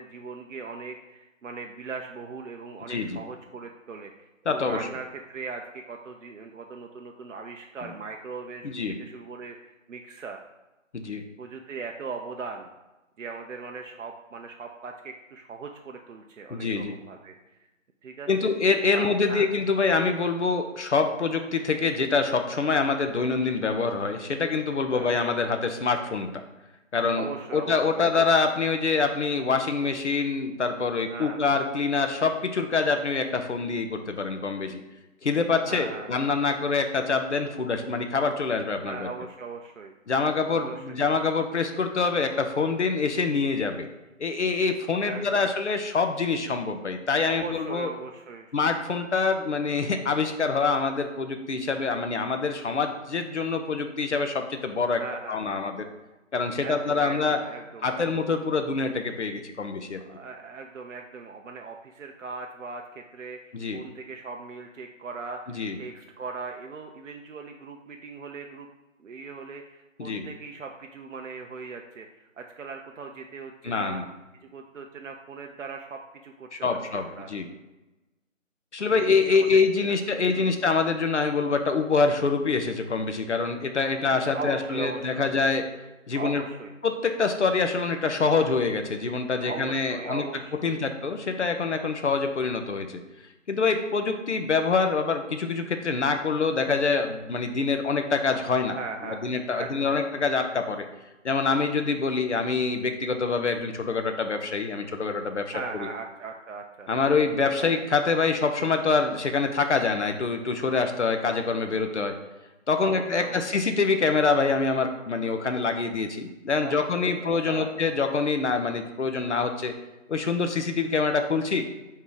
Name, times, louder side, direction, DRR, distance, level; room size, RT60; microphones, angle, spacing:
voice 1, 0.0-10.4 11.4-12.7 13.2-17.7 18.0-18.5 18.9-19.5 24.9-25.1 27.1-28.1 31.1-31.4 35.6-36.3 38.8-39.9 40.5-41.0 45.0-45.5 47.2-48.5 55.0-55.7 56.6-58.2 60.0-68.7 69.0-74.0 74.5-77.3 79.2-80.0 80.3-80.6 84.2-85.3 86.1-86.7 89.4-90.9 98.7-100.2 105.5-106.9 107.6-107.7 112.8-113.6 116.6-117.7, right 4 dB, 70° right, 3 dB, 0.5 m, -39 dB
voice 2, 2.9-3.2 4.5-4.8 8.6-9.0 10.9-11.2 16.5-17.0 18.3-26.3 26.9-27.3 27.5-34.8 35.2-39.1 40.1-43.9 44.2-47.9 48.5-55.0 55.3-55.8 56.3-57.4 57.8-60.0 63.5-63.8 65.5-65.8 70.0-70.3 73.6-74.1 76.5-77.5 78.7-85.7 86.1-86.4 86.8-90.2 90.6-93.0 93.5-98.8 99.2-100.9 101.2-105.9 106.9-112.1 112.7-119.7 120.1-121.6, left 4 dB, 60° left, 6 dB, 0.6 m, -25 dB
3.6 x 2.8 x 4.7 m, 1.1 s
figure-of-eight pair, 165°, 39 cm